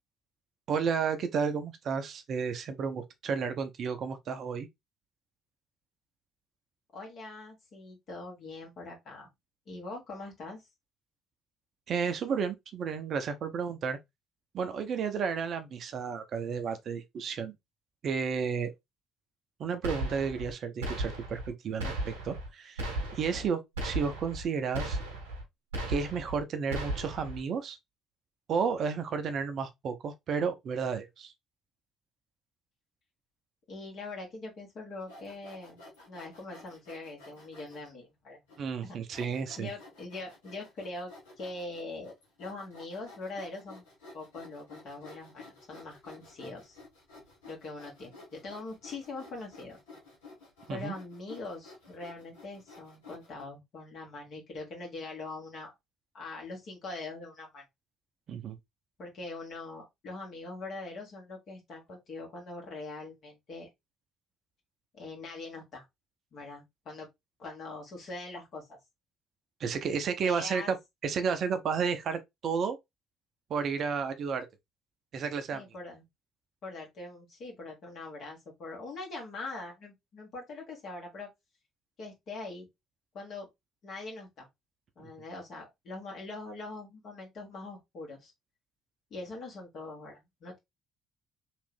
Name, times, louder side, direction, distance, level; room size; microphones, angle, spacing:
voice 1, 0.7-4.7 11.9-14.0 14.5-17.5 18.0-18.7 19.6-25.0 25.9-27.8 28.5-31.3 38.6-39.7 50.7-50.9 58.3-58.6 69.6-70.8 71.0-72.8 73.5-74.5 75.1-75.6, right 6 dB, 50° right, 0.5 m, -32 dB
voice 2, 6.9-9.3 9.7-10.6 23.3-23.5 33.7-35.8 36.1-38.4 38.8-38.9 39.6-43.8 44.1-46.8 47.5-49.8 50.7-55.7 56.1-57.6 59.0-63.7 64.9-65.8 66.3-67.1 67.4-68.8 70.2-70.7 75.5-76.0 76.6-81.3 82.0-82.7 83.1-83.5 83.8-84.5 85.0-88.3 89.1-90.6, left 2 dB, 50° left, 1.5 m, -42 dB
sound 1, 19.8-20.5 20.8-21.5 21.8-22.5 22.8-23.5 23.8-24.4 24.7-25.4 25.7-26.4 26.7-27.4, right 1 dB, 75° right, 0.8 m, -35 dB
Sawing, 35.0-37.9 38.5-38.6 39.1-53.4, left 2 dB, 75° left, 1.0 m, -52 dB
3.1 x 2.5 x 3.3 m
figure-of-eight pair, 50°, 0 cm